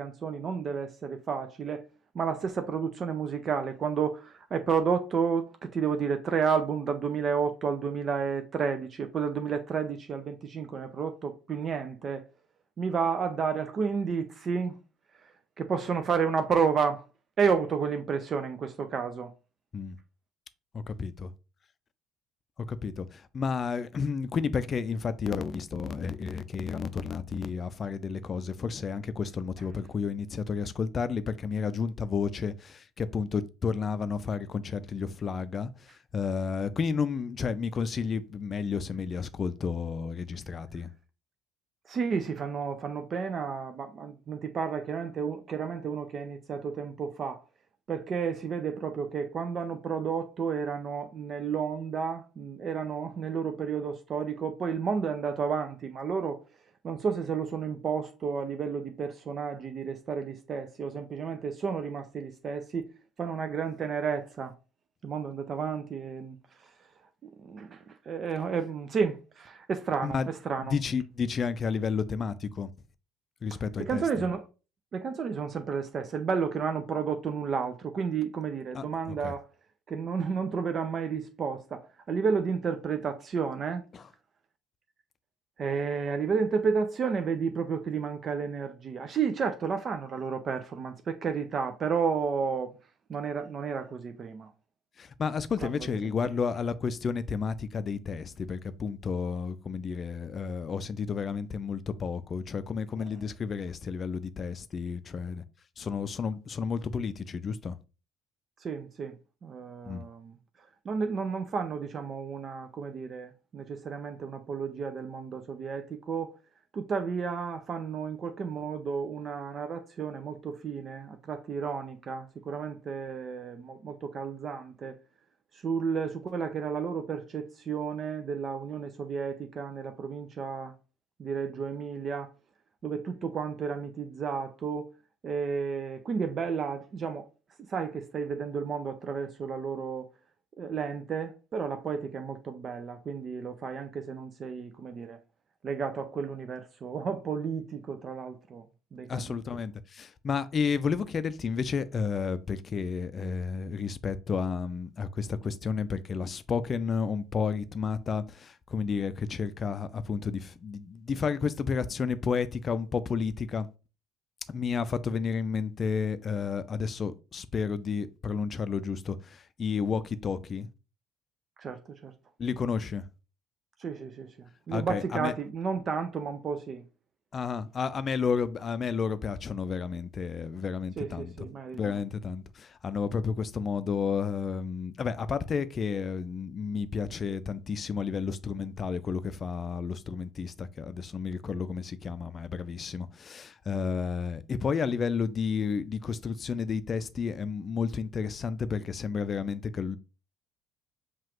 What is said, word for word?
canzoni non deve essere facile, ma la stessa produzione musicale, quando hai prodotto, che ti devo dire, tre album dal duemilaotto al duemilatredici e poi dal duemilatredici al venticinque non hai prodotto più niente, mi va a dare alcuni indizi che possono fare una prova, e ho avuto quell'impressione in questo caso. Mm, ho capito. Ho capito, ma quindi perché infatti io avevo visto eh, che erano tornati a fare delle cose, forse è anche questo il motivo per cui ho iniziato a riascoltarli, perché mi era giunta voce che appunto tornavano a fare concerti di Offlaga, eh, quindi non, cioè, mi consigli meglio se me li ascolto registrati? Sì, sì, fanno, fanno pena, ma ma non ti parla chiaramente, un- chiaramente uno che ha iniziato tempo fa, perché si vede proprio che quando hanno prodotto erano nell'onda, mh, erano nel loro periodo storico, poi il mondo è andato avanti, ma loro non so se se lo sono imposto a livello di personaggi di restare gli stessi o semplicemente sono rimasti gli stessi, fanno una gran tenerezza. Il mondo è andato avanti e... e- e- e- sì, è strano, Ma è strano. dici, dici anche a livello tematico rispetto Le ai canzoni testi? sono, le canzoni sono sempre le stesse, il bello è che non hanno prodotto null'altro, quindi, come dire, Ah, ok. domanda che non, non troverà mai risposta. A livello di interpretazione, eh, a livello di interpretazione vedi proprio che gli manca l'energia. Sì, certo, la fanno la loro performance, per carità, però non era, non era così prima. Ma ascolta, Non era invece così. riguardo alla questione tematica dei testi, perché appunto, come dire, eh, ho sentito veramente molto poco, cioè come, come li descriveresti a livello di testi? Cioè, sono, sono- sono molto politici, giusto? Sì, sì. Mm. ehm, non, non- non fanno, diciamo, una, come dire, necessariamente un'apologia del mondo sovietico, tuttavia fanno in qualche modo una narrazione molto fine, a tratti ironica, sicuramente mo- molto calzante, sul- su quella che era la loro percezione della Unione Sovietica nella provincia di Reggio Emilia, dove tutto quanto era mitizzato e quindi è bella, diciamo, s- sai che stai vedendo il mondo attraverso la loro eh, lente, però la poetica è molto bella, quindi lo fai anche se non sei, come dire, legato a quell'universo politico, tra l'altro, dei cantatori. Assolutamente. Ma e volevo chiederti invece, eh, perché eh, rispetto a, a questa questione, perché la spoken un po' ritmata, come dire, che cerca appunto di, f- di- di fare questa operazione poetica un po' politica, mi ha fatto venire in mente, eh, adesso spero di pronunciarlo giusto, i walkie-talkie. Certo, certo. Li conosci? Sì, sì, sì, sì. Li ho Ok, a me, bazzicati, non tanto, ma un po' sì. Ah, a, a me loro, a me loro piacciono veramente, veramente Sì, sì, sì, tanto, meritano. veramente tanto. Hanno proprio questo modo, ehm, vabbè, a parte che eh, mi piace tantissimo a livello strumentale quello che fa lo strumentista, che adesso non mi ricordo come si chiama, ma è bravissimo. Eh, e poi a livello di, di costruzione dei testi è molto interessante perché sembra veramente che l-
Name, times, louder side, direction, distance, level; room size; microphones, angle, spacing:
voice 1, 0.0-1.8 2.1-12.2 12.8-14.8 15.6-17.0 17.4-19.3 41.9-47.4 47.9-56.4 56.8-62.9 63.2-64.6 65.0-66.7 67.4-70.7 73.8-74.5 74.9-79.5 79.9-83.8 85.6-92.7 93.1-94.5 95.6-95.9 96.2-96.3 103.0-103.1 108.6-109.2 109.4-110.3 110.9-116.3 116.7-124.9 125.6-130.7 131.2-132.3 132.8-134.9 135.2-137.3 137.7-140.1 140.6-145.2 145.6-148.6 148.9-149.4 171.6-172.1 173.8-176.8 181.0-181.8, right 6 dB, 45° right, 0.4 m, -31 dB
voice 2, 20.7-21.3 22.7-40.9 70.0-70.3 70.6-72.7 73.4-74.0 78.7-79.3 83.9-84.0 95.0-105.4 105.8-107.8 109.8-110.0 149.1-163.7 164.5-170.7 172.4-173.0 174.7-175.3 177.3-181.5 181.7-200.0, left 5 dB, 40° left, 0.4 m, -31 dB
5.6 x 2.4 x 3.0 m
hypercardioid pair, 55°, 0 cm